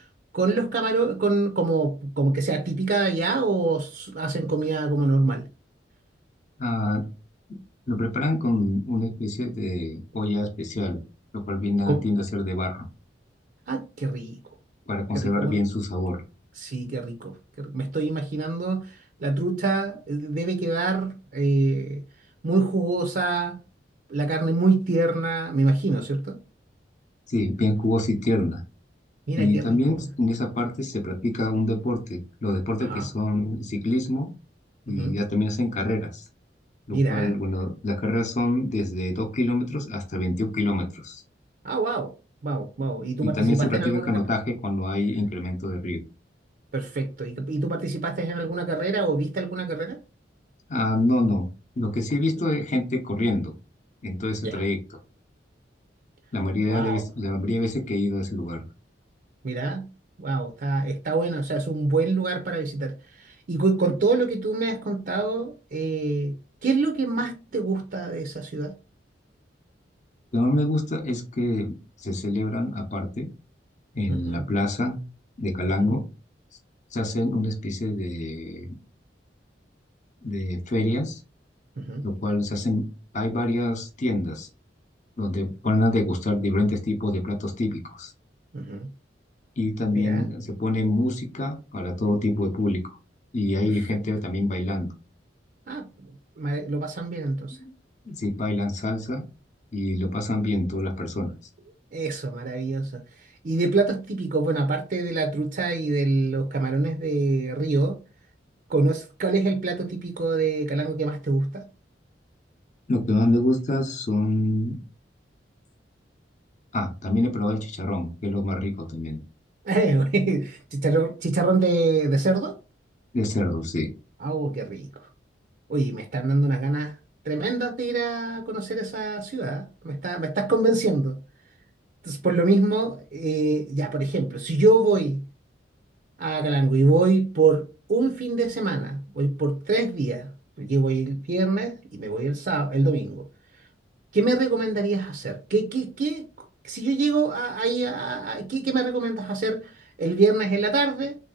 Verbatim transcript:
con los camarones, con, como, como que sea típica de allá o s- hacen comida como normal. Ah, lo preparan con una especie de olla especial, lo cual viene, Con- tiende a ser de barro, ah, qué rico, para qué rico. conservar bien su sabor. Sí, qué rico. qué ri- Me estoy imaginando, la trucha eh, debe quedar eh, muy jugosa, la carne muy tierna, me imagino, ¿cierto? Sí, bien jugosa y tierna. Mira, Y qué también rico. en esa parte se practica un deporte, los deportes que Ajá. son ciclismo y Ujú. ya también hacen carreras, lo cual, Mira. bueno, las carreras son desde dos kilómetros hasta veintiún kilómetros. Ah, wow, wow, wow. ¿Y tú Y también se participaste en practica alguna carrera? canotaje cuando hay incremento de río. Perfecto. ¿Y, y tú participaste en alguna carrera o viste alguna carrera? Ah, no, no. Lo que sí he visto es gente corriendo en todo ese Ya. trayecto. La mayoría de veces, Wow. la mayoría de veces que he ido a ese lugar. Mira, wow, está, está bueno, o sea, es un buen lugar para visitar. Y con, con todo lo que tú me has contado, eh, ¿qué es lo que más te gusta de esa ciudad? Lo que más me gusta es que se celebran aparte en la Ujú, plaza de Calango, se hacen una especie de, de ferias, ujú. lo cual se hacen, hay varias tiendas donde van a degustar diferentes tipos de platos típicos Ujú. y Mira, también se pone música para todo tipo de público y hay gente perfecto. también bailando. Ah, ma- lo pasan bien entonces. Sí, bailan salsa y lo pasan bien todas las personas. Eso, maravilloso. Y de platos típicos, bueno, aparte de la trucha y de los camarones de río, ¿conoces cuál es el plato típico de Calango que más te gusta? Lo que más me gusta son... Ah, también he probado el chicharrón, que es lo más rico también. Chicharrón, chicharrón de, de cerdo. De cerdo, sí. Oh, qué rico. Oye, me están dando unas ganas tremendas de ir a conocer esa ciudad. Me está, me estás convenciendo. Entonces, por lo mismo, eh, ya, por ejemplo, si yo voy a Calango y voy por un fin de semana, voy por tres días, porque voy el viernes y me voy el sábado, el domingo. ¿Qué me recomendarías hacer? ¿Qué, qué, qué, si yo llego a- ahí, a- a- ¿qué, qué me recomiendas hacer el viernes en la tarde?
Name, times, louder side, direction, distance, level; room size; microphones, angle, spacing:
voice 1, 0.3-5.4 11.9-12.0 13.7-14.4 15.1-15.6 16.6-22.0 22.4-23.6 24.1-26.4 29.3-30.0 32.9-33.1 35.0-35.1 36.9-37.4 41.6-42.1 42.4-44.3 46.7-50.0 54.4-54.6 56.7-57.0 59.4-59.8 60.2-66.4 66.6-68.7 74.1-74.4 75.8-75.9 81.8-82.0 88.5-88.9 90.0-90.3 95.7-95.8 96.4-97.6 101.9-102.9 103.4-108.0 108.7-111.6 119.7-122.5 124.2-124.9 125.7-126.9 127.3-131.2 132.0-135.2 136.2-137.6 137.9-140.3 140.6-143.2 144.1-146.2 146.6-149.7 150.0-151.2, right 3 dB, 50° right, 0.5 m, -25 dB
voice 2, 6.6-7.0 7.9-11.0 11.3-12.9 14.9-16.2 27.3-28.6 29.4-34.3 34.9-36.2 36.9-41.2 43.2-46.0 50.7-51.5 51.8-53.5 54.0-54.8 56.3-58.6 70.3-71.7 72.0-73.3 73.9-75.0 75.4-76.0 76.9-78.7 80.2-81.2 82.0-82.9 83.1-84.5 85.2-88.1 89.6-92.8 93.3-94.9 98.1-99.2 99.7-101.3 112.9-114.8 116.7-119.2 123.1-123.9, left 1 dB, 40° left, 0.7 m, -26 dB
3.4 x 2.7 x 3.7 m
head